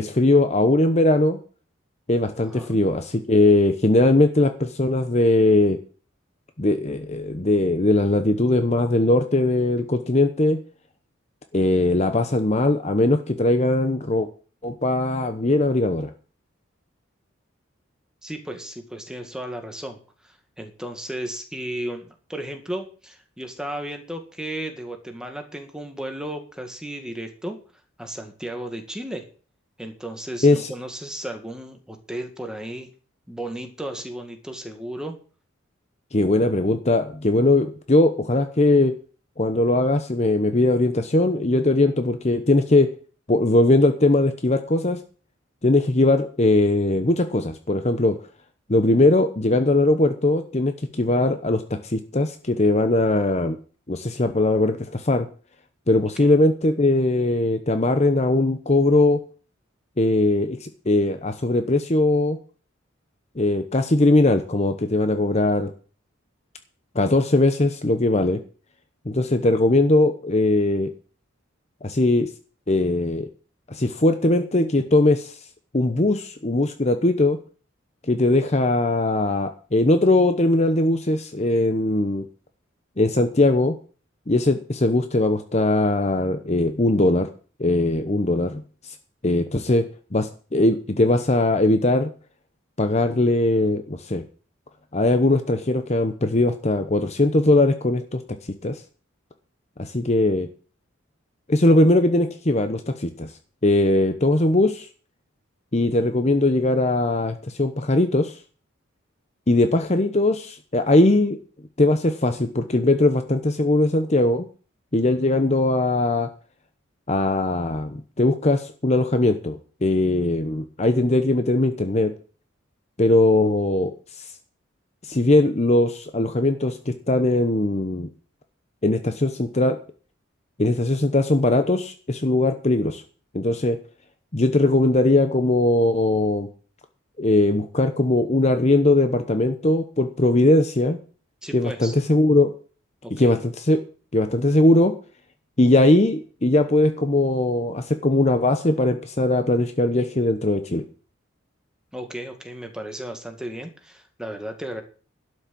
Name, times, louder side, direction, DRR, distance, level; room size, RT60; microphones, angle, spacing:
voice 1, 0.0-1.4 2.1-5.8 6.6-10.6 11.5-14.3 14.6-16.1 30.4-30.7 36.1-38.9 39.4-42.9 43.3-45.0 45.6-48.2 48.7-53.6 53.9-55.3 55.9-59.2 60.0-62.4 63.4-65.7 66.9-68.4 69.1-70.9 71.8-72.3 72.7-73.3 73.7-75.3 75.7-77.4 78.1-82.2 83.0-83.8 84.3-87.3 87.6-88.6 89.2-89.8 90.1-92.1 92.8-94.2 94.9-98.2 98.6-98.8 99.8-100.5 101.5-103.3 103.6-104.9 105.7-108.4 109.5-111.4 111.8-114.5 114.9-116.3 117.1-122.1 123.0-124.2 125.1-128.1 128.8-129.8 130.6-133.0 133.3-133.8 134.3-136.5 137.2-141.0 141.5-142.5 143.1-143.8 144.1-144.9 145.6-150.8, left 2 dB, 35° left, 8 dB, 0.9 m, -20 dB
voice 2, 2.4-2.8 18.2-27.6 28.0-29.3 29.8-32.9 33.3-35.1 56.2-56.3 141.4-142.0 143.0-143.3 151.9-154.8, right 1 dB, 5° right, 4 dB, 1.9 m, -34 dB
12.0 x 6.4 x 8.6 m, 0.39 s
head